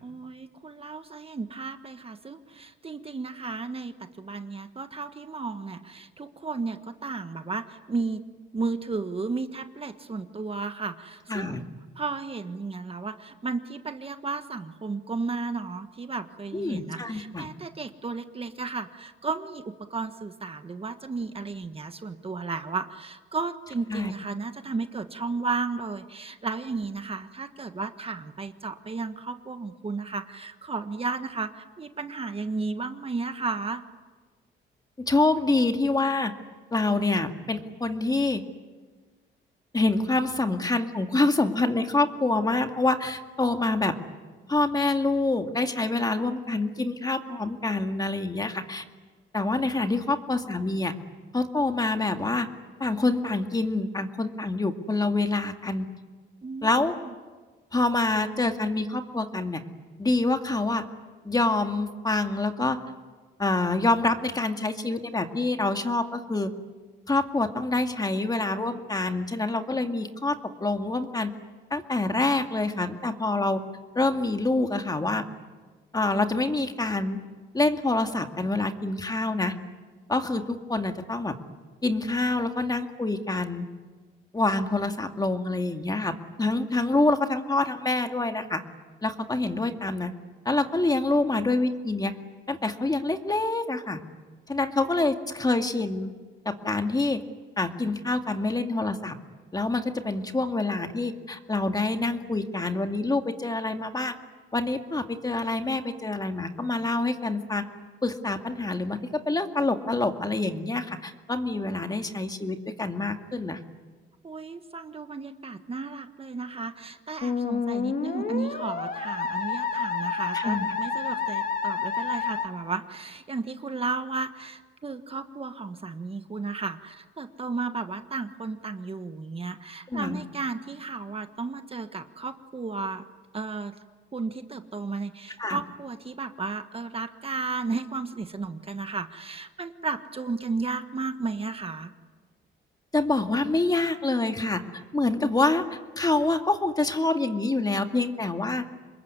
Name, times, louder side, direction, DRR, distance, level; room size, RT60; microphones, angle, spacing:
voice 1, 0.0-8.2 8.5-11.6 11.9-33.8 56.4-57.1 114.2-133.0 133.3-133.8 134.1-141.9, right 4 dB, 30° right, 8 dB, 1.5 m, -33 dB
voice 2, 11.3-11.6 16.5-17.5 23.9-24.1 35.1-36.3 36.7-38.4 39.7-44.0 44.5-48.8 49.3-50.9 51.3-52.5 52.8-55.9 56.6-56.9 57.7-59.6 60.0-60.8 61.2-62.8 63.4-66.5 67.1-71.3 71.7-73.6 74.0-75.2 75.9-77.2 77.5-79.5 80.1-81.4 81.8-83.7 84.3-88.6 89.0-90.1 90.5-92.2 92.5-94.0 94.5-96.1 96.5-97.2 97.6-99.2 99.5-104.1 104.5-107.7 108.0-113.6 120.3-120.7 129.9-130.2 135.4-135.6 142.9-144.6 144.9-148.6, left 2 dB, 20° left, 6 dB, 2.2 m, -26 dB
Musical instrument, 117.2-122.5, left 5 dB, 45° left, 2.8 m, -29 dB
27.0 x 22.0 x 9.7 m, 1.4 s
cardioid pair, 90°, 20 cm